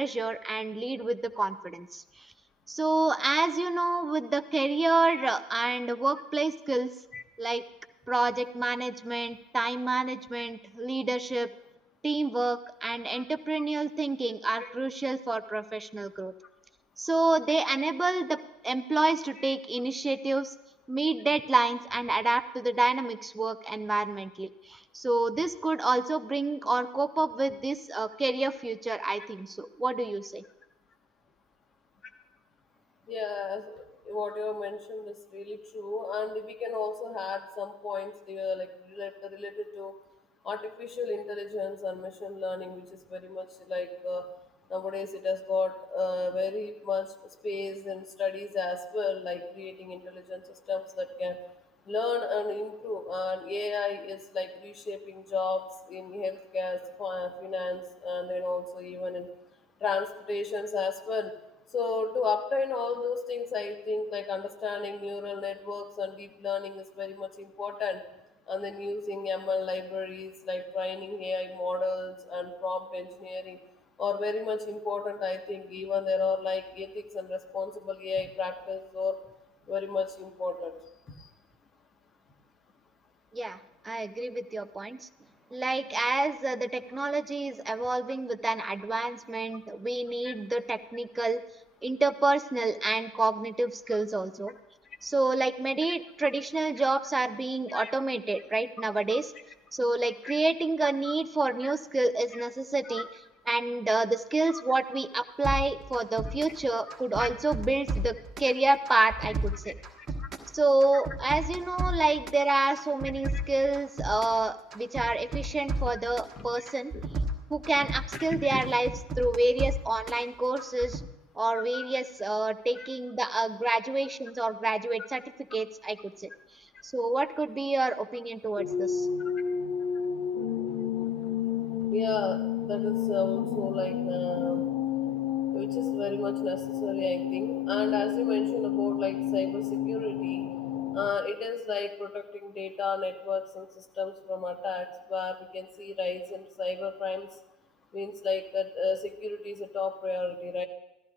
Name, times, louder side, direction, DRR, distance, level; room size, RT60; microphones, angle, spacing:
voice 1, 0.0-2.0 2.7-6.9 7.4-7.6 8.1-11.5 12.0-16.3 17.0-20.5 20.9-30.4 83.3-83.6 83.8-85.1 85.5-91.4 91.8-94.5 95.0-99.3 99.7-103.1 103.5-109.7 110.5-116.9 117.5-118.9 119.2-121.0 121.4-125.2 125.5-126.3 126.8-129.1, right 2 dB, 15° right, 13 dB, 0.7 m, -28 dB
voice 2, 33.1-39.9 40.4-44.3 44.7-47.1 47.4-50.4 50.7-51.4 51.9-59.3 59.8-61.3 61.7-68.0 68.5-73.6 74.0-79.2 79.7-80.8 81.1-81.3 90.2-90.3 97.7-97.9 99.1-99.2 100.2-100.4 101.0-101.1 101.6-101.7 102.3-102.4 102.8-103.0 107.2-107.3 109.6-109.7 110.2-110.3 110.9-111.0 113.2-113.3 116.4-116.6 116.9-117.0 118.1-118.6 121.7-121.8 122.7-122.9 131.9-134.7 135.5-140.4 140.9-147.3 147.9-150.7, left 4 dB, 30° left, 5 dB, 1.4 m, -33 dB
sound 1, 105.4-106.6 106.9-108.5 108.8-110.5 110.8-112.4 112.7-114.4 114.7-116.3 116.7-118.3 118.6-120.2 120.6-121.0, right 2 dB, 35° right, 1.4 m, -33 dB
sound 2, 128.6-141.1, left 10 dB, 60° left, 1.1 m, -30 dB
18.5 x 14.0 x 2.5 m, 0.95 s
figure-of-eight pair, 70°, 0 cm